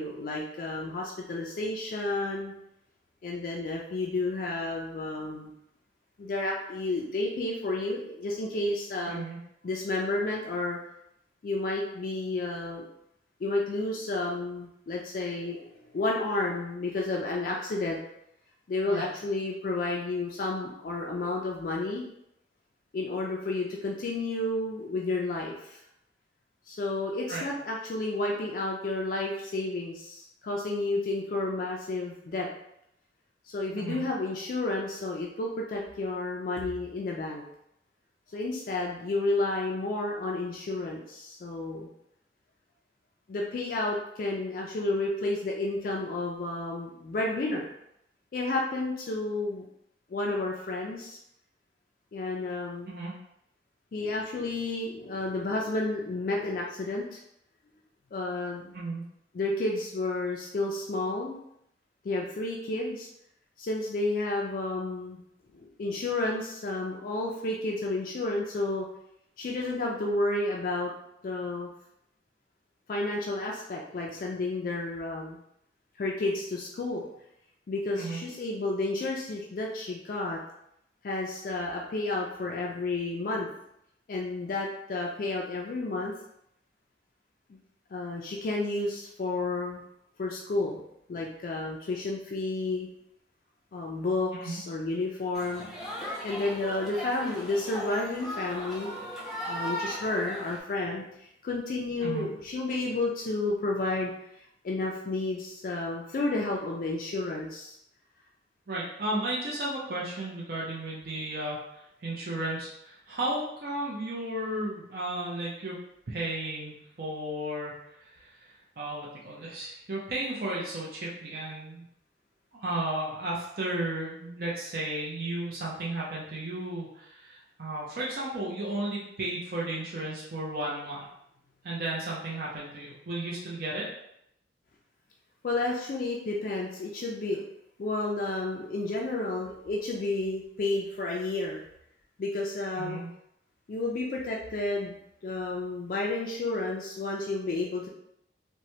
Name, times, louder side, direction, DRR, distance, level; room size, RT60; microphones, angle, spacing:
voice 1, 0.0-2.5 3.2-5.5 6.2-9.2 9.6-10.8 11.4-12.9 13.4-18.0 18.7-22.0 22.9-25.8 26.7-32.5 33.5-37.4 38.3-41.9 43.3-47.7 48.3-49.7 50.1-51.2 52.1-52.9 53.9-57.2 58.1-58.7 59.3-61.4 62.0-63.1 63.6-65.2 65.5-68.9 69.4-70.9 71.2-71.7 72.9-75.4 76.0-77.1 77.7-80.4 81.0-83.5 84.1-86.1 87.9-89.8 90.2-90.8 91.1-92.9 93.7-95.7 96.2-98.9 99.5-104.1 104.6-107.7 135.4-137.4 137.8-141.6 142.2-143.0 143.7-145.0 145.2-147.9, left 2 dB, 50° left, -1 dB, 0.3 m, -31 dB
voice 2, 9.1-9.4 18.9-19.1 27.3-27.5 33.7-34.0 52.8-53.1 58.7-59.0 78.0-78.2 94.3-94.6 102.0-102.3 108.7-115.8 116.1-118.3 118.8-121.9 122.5-131.1 131.6-133.9 142.8-143.1, right 1 dB, 55° right, -5 dB, 0.6 m, -34 dB
sound 1, 95.3-100.6, equal, ahead, 0.6 m, -37 dB
3.0 x 2.1 x 2.7 m, 0.77 s
head